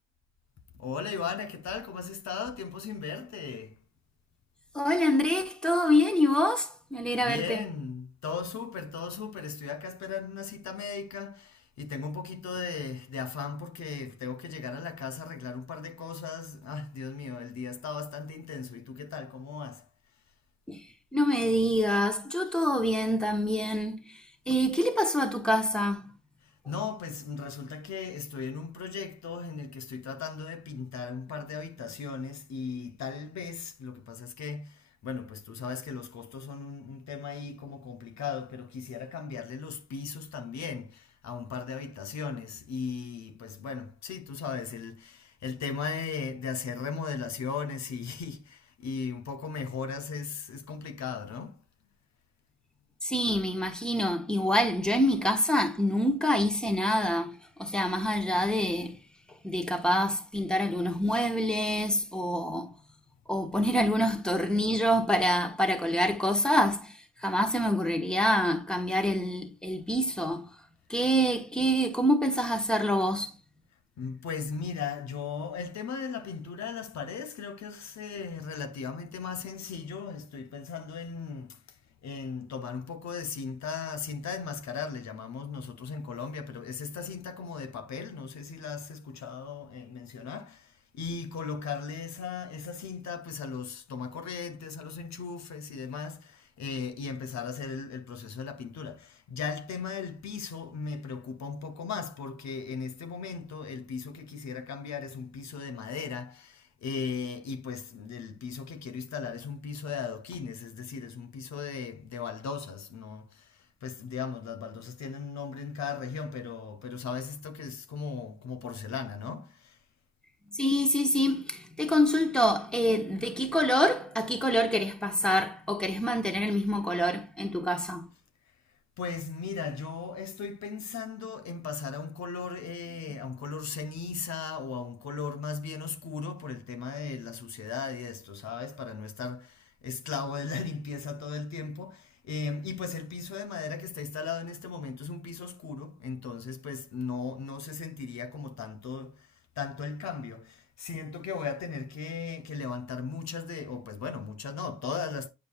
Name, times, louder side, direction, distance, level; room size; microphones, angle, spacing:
voice 1, 0.8-3.8 7.3-19.9 26.7-51.6 74.0-81.6 82.0-119.8 129.0-149.3 149.6-155.3, left 6 dB, 60° left, 1.0 m, -37 dB
voice 2, 4.7-7.6 20.7-20.8 21.1-24.2 24.5-26.1 53.0-59.0 59.4-62.7 63.3-67.0 67.2-70.5 70.9-73.3 120.5-128.1, equal, 5° left, 1.3 m, -26 dB
8.6 x 5.1 x 2.4 m
cardioid pair, 90°, 30 cm